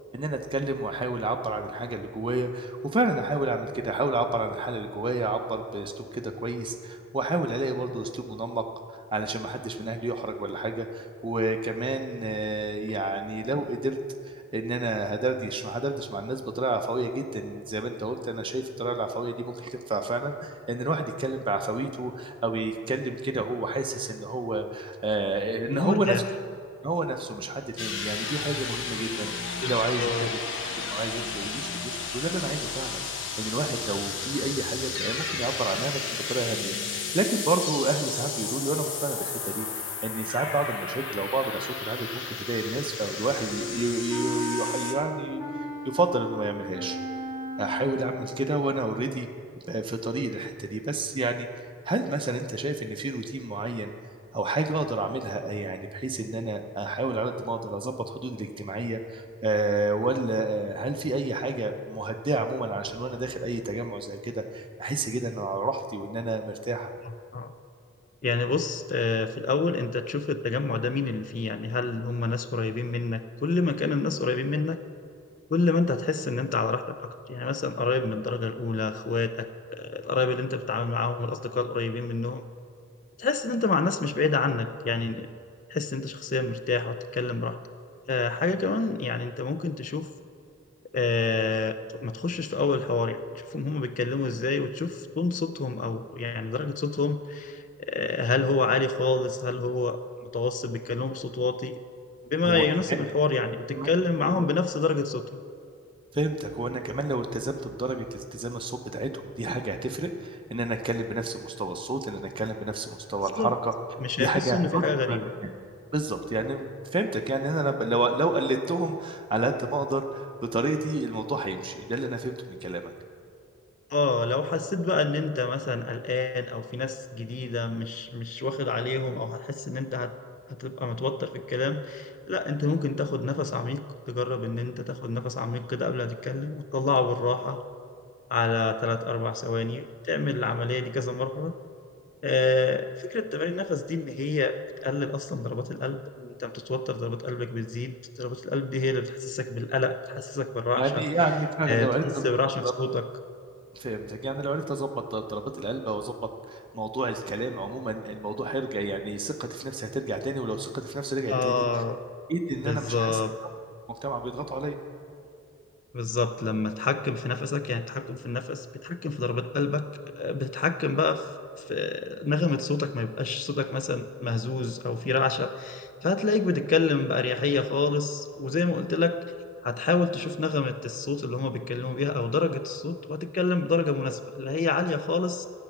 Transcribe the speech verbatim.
إن أنا أتكلم وأحاول أعبّر عن الحاجة اللي جوايا، وفعلًا أحاول أعمل كده، أحاول أعبّر عن الحالة اللي جوايا، أعبّر بأسلوب كده كويس، وأحاول ألاقي برضه أسلوب منمّق علشان ما حدّش من أهلي يُحرج ولا حاجة، وكمان آه، يعني لو قدرت إن أنا هادردش هادردش مع الناس بطريقة عفوية جدًا زي ما أنت قُلت، أنا شايف الطريقة العفوية دي ممكن تنفع فعلًا، إن الواحد يتكلم بعفويته أو يتكلم كده وهو حاسس إن هو آآ إن هو نَفْسه مرتاح. إن هو نَفْسه مش حد تاني، يعني دي حاجة مهمة جدًا، لو عايز يتكلم إنه عايز يدخل يشرب يشرب، وده اللي أنا عايزه فعلًا، إن الواحد لو في أي حاجة آآ ممكن يعبّر عنها بس بطريقة هادية، لكن برضه أهلي ساعات بيقولوا لي وأنا مقتنع بالحتّة دي، إن ساعات بعض المشاكل أو بعض الأصوات العالية ممكن تضايق الناس، فالواحد ي ي ي يح يعني يُفضّل إنه ما يعملهاش. هاحاول أعمل كده وأنا already آآ في طريقي للحتّة دي، بس يعني هل مثلًا أنت شايف إن في روتين معيّن أو حاجة أقدر أعملها يعني بحيث إن أنا أحاول على قد ما أقدر أضبّط حدودي الاجتماعية آآ والّا هل في أي حاجة مهدّئة عمومًا عشان وأنا داخل أي تجمُّع زي كده أحس كده إن أنا على راحتي وإن أنا مرتاح؟ آه، آه. يعني بُص، آآ في الأول أنت تشوف التجمُّع ده مين اللي فيه، يعني هل هم ناس قريبين منّك؟ كل ما كان الناس قريبين منّك، كل ما أنت هتحس إن أنت على راحتك أكتر، يعني مثلًا قرايب من الدرجة الأولى، أخواتك، آآ القرايب اللي أنت بتتعامل معاهم، الأصدقاء القريبين منّهم، تحس إن أنت مع ناس مش بعيدة عنّك، يعني تحس إن أنت شخصيًا مرتاح وهتتكلّم براحتك. آآ حاجة كمان يعني أنت ممكن تشوف آآ ما تخشش في أول الحوار يعني، تشوفهم هُم بيتكلموا إزاي وتشوف تون صوتهم أو يعني درجة صوتهم آآ هل هو عالي خالص، هل هو متوسط، بيتكلموا بصوت واطي، بما هو يناسب كمان الحوار يعني، وتتكلم معاهم بنفس درجة صوتهم. فهمتك، هو أنا كمان لو التزمت بدرجة التزام الصوت بتاعتهم دي حاجة هتفرق؟ إن أنا أتكلم بنفس مستوى الصوت، إن أنا أتكلم بنفس مستوى الحركة، بالضبط، مش دي هيحسّوا حاجة إن في حاجة برضه غريبة. فعلًا بالضبط، يعني فهمتك، يعني أنا لب لو لو قلدتهم على قد ما أقدر بطريقتي الموضوع هيمشي، ده اللي أنا فهمته من كلامك. آه، لو حسّيت بقى إن أنت مثلًا قلقان أو في ناس جديدة مش مش واخد عليهم أو هتحس إن أنت هت هتبقى متوتّر في الكلام، لأ، أنت ممكن تاخد نَفَس عميق، تجرّب إن أنت تاخد نَفَس عميق كده قبل ما تتكلم وتطلّعه بالراحة على ثلاث، أربع ثواني، تعمل العملية دي كذا مرّة. آآ، فكرة تمارين النَفَس دي إن هي بتقلل أصلًا ضربات القلب، أنت بتتوتر ضربات قلبك بتزيد، ضربات القلب دي هي اللي بتحسسك بالقلق، بتحسسك بالرعشة، يعني يعني فعلًا آآ، لو عرفت تحس أضبط برعشة في صوتك. فهمتك، يعني لو عرفت أضبّط ضربات القلب أو أضبّط موضوع الكلام عمومًا، الموضوع هيرجع يعني ثقتي في نفسي هترجع تاني، ولو ثقتي في نفسي رجعت تاني، آه، أكيد إن أنا مش هاحس إن بالضبط، المجتمع بيضغطوا عليَّ. بالضبط، لمّا تتحكم في نَفَسك، يعني التحكم في النَفَس بيتحكم في ضربات قلبك، آآ، بتتحكم بقى في في نغمة صوتك، ما يبقاش صوتك مثلًا مهزوز أو في رعشة، فهتلاقيك بتتكلم بأريحية خالص، وزي ما قُلت لك هتحاول تشوف نغمة الصوت اللي هُم بيتكلموا بيها أو درجة الصوت، وهتتكلم بدرجة مناسبة، لا هي عالية خالص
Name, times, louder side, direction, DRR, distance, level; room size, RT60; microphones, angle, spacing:
voice 1, 0.1-14.0 14.2-26.2 26.8-30.4 30.9-36.0 36.3-45.4 45.8-47.0 47.6-49.3 49.7-53.9 54.3-66.9 102.4-103.0 103.8-103.9 104.1-104.5 106.1-113.7 114.2-115.2 115.9-122.9 150.8-152.2 152.6-152.7 153.7-161.7 162.3-163.2 163.9-164.8, right 2 dB, 25° right, 7 dB, 0.7 m, -30 dB
voice 2, 25.7-26.2 29.6-30.3 67.3-67.5 68.2-74.8 75.5-82.4 83.2-85.3 85.7-87.6 88.1-90.1 90.9-91.7 92.0-101.8 102.2-105.4 113.4-113.5 114.0-115.3 123.9-130.1 130.5-137.6 138.3-141.5 142.2-151.0 151.7-153.0 161.3-162.0 162.7-163.3 165.9-169.9 170.2-171.2 171.6-179.2 179.6-185.5, left 4 dB, 40° left, 11 dB, 0.4 m, -28 dB
sound 1, 27.8-44.9, left 5 dB, 65° left, 1.0 m, -33 dB
Wind instrument woodwind instrument, 43.5-48.3, equal, 10° right, 2.3 m, -35 dB
13.5 x 8.9 x 6.1 m, 2.4 s
head